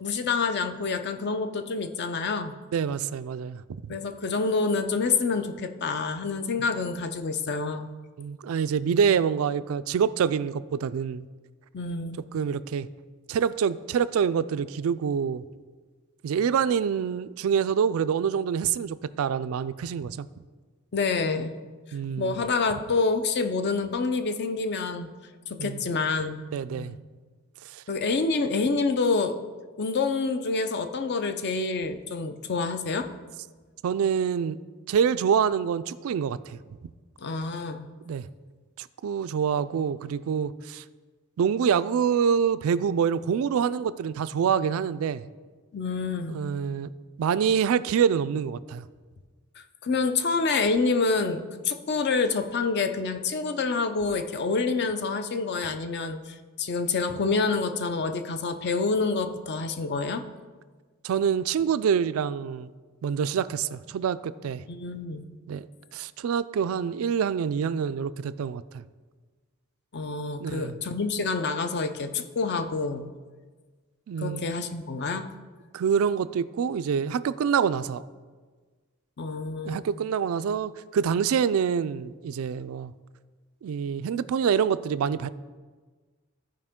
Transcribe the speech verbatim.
무시당하지 않고 약간 그런 것도 좀 있잖아요. 네, 맞아요, 맞아요. 그래서 그 정도는 좀 했으면 좋겠다 하는 생각은 가지고 있어요. 음, 아, 이제 미래에 뭔가 약간 직업적인 것보다는 음, 조금 이렇게 체력적, 체력적인 것들을 기르고 이제 일반인 중에서도 그래도 어느 정도는 했으면 좋겠다라는 마음이 크신 거죠. 네. 뭐 음, 하다가 또 혹시 모르는 떡잎이 생기면 음, 좋겠지만, 네네. 그 A님, A님도 운동 중에서 어떤 거를 제일 좀 좋아하세요? 저는 제일 좋아하는 건 축구인 것 같아요. 아, 네. 축구 좋아하고, 그리고 농구, 야구, 배구 뭐 이런 공으로 하는 것들은 다 좋아하긴 하는데, 음. 어, 많이 할 기회는 없는 것 같아요. 그러면 처음에 A님은 그 축구를 접한 게 그냥 친구들하고 이렇게 어울리면서 하신 거예요? 아니면 지금 제가 고민하는 것처럼 어디 가서 배우는 것부터 하신 거예요? 저는 친구들이랑 먼저 시작했어요. 초등학교 때. 음. 네. 초등학교 한 일 학년, 이 학년 이렇게 됐던 것 같아요. 어, 그 네. 점심시간 나가서 이렇게 축구하고 그렇게 음, 하신 건가요? 그런 것도 있고, 이제 학교 끝나고 나서, 어, 학교 끝나고 나서, 그 당시에는 이제 뭐, 이 핸드폰이나 이런 것들이 많이 발,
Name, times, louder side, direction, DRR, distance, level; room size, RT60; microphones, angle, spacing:
voice 1, 0.0-2.5 3.9-7.9 11.7-12.2 20.9-21.6 22.2-25.1 25.5-26.4 26.7-27.0 27.9-29.4 29.8-33.1 37.2-37.9 45.7-46.4 49.6-60.2 64.7-65.2 69.9-73.1 74.2-75.3 79.2-79.8, left 4 dB, 50° left, 8 dB, 0.6 m, -27 dB
voice 2, 2.7-3.8 8.2-11.3 12.3-12.9 13.3-15.4 16.2-20.3 21.9-22.4 25.6-25.8 26.5-27.0 27.7-27.8 33.8-34.6 34.9-36.6 38.1-38.3 38.8-40.8 41.4-45.2 46.3-46.9 47.2-48.8 61.0-62.7 63.0-64.6 65.5-65.7 65.9-68.8 70.4-70.8 74.1-74.4 75.7-78.0 79.6-82.9 83.6-85.3, right 7 dB, 80° right, 15 dB, 0.3 m, -26 dB
14.0 x 5.0 x 3.6 m, 1.4 s
head